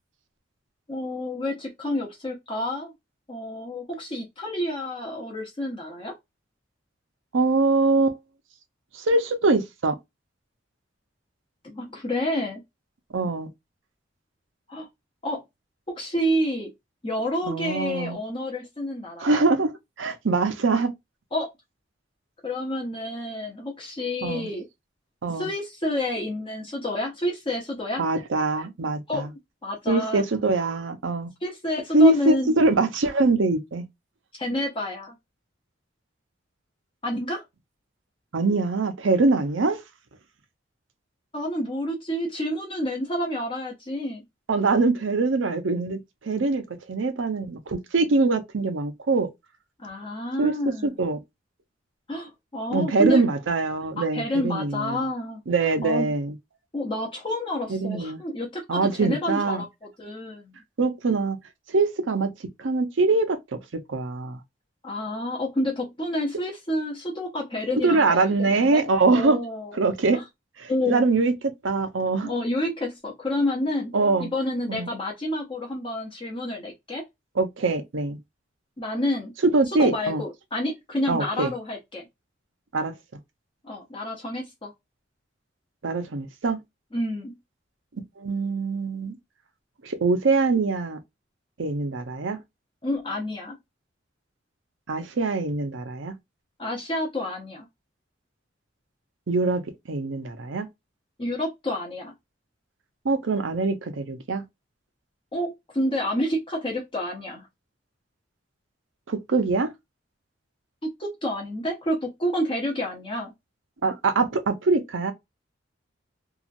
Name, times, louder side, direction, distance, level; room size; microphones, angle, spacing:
voice 1, 0.9-2.9 3.3-6.1 11.6-12.6 14.7-14.9 15.2-15.4 15.9-16.7 17.0-19.4 21.3-21.5 22.4-24.6 25.4-28.0 29.1-30.2 31.4-32.5 34.3-35.1 37.0-37.4 41.3-44.2 49.8-51.0 52.1-53.2 54.0-55.4 55.8-56.1 56.7-59.7 60.0-60.6 64.8-68.9 69.1-69.7 70.1-70.2 70.7-71.1 72.2-73.9 74.2-77.0 78.8-79.3 79.7-82.1 83.6-84.7 86.9-87.3 92.8-93.6 96.6-97.7 101.2-102.1 105.3-107.5 110.8-113.3, left 1 dB, 30° left, 0.8 m, -29 dB
voice 2, 7.3-8.2 8.9-10.0 13.1-13.5 17.5-18.2 19.2-19.7 20.0-20.9 24.2-24.5 25.2-25.5 28.0-29.3 29.9-31.3 31.9-33.9 38.3-39.8 44.5-49.3 50.4-50.5 50.8-51.2 52.7-55.0 55.5-56.3 57.7-58.2 58.7-59.6 60.8-61.4 61.7-62.3 62.6-63.6 63.9-64.4 67.8-69.4 69.7-70.2 70.6-71.3 71.6-72.3 73.9-74.3 74.7-74.9 77.4-78.2 79.4-80.2 81.1-81.5 82.7-82.9 85.8-86.6 88.2-89.2 89.8-91.0 91.6-92.4 94.9-96.1 99.3-99.6 99.9-100.7 103.0-104.4 109.1-109.7 113.8-115.1, right 3 dB, 80° right, 0.6 m, -23 dB
2.8 x 2.3 x 2.5 m
head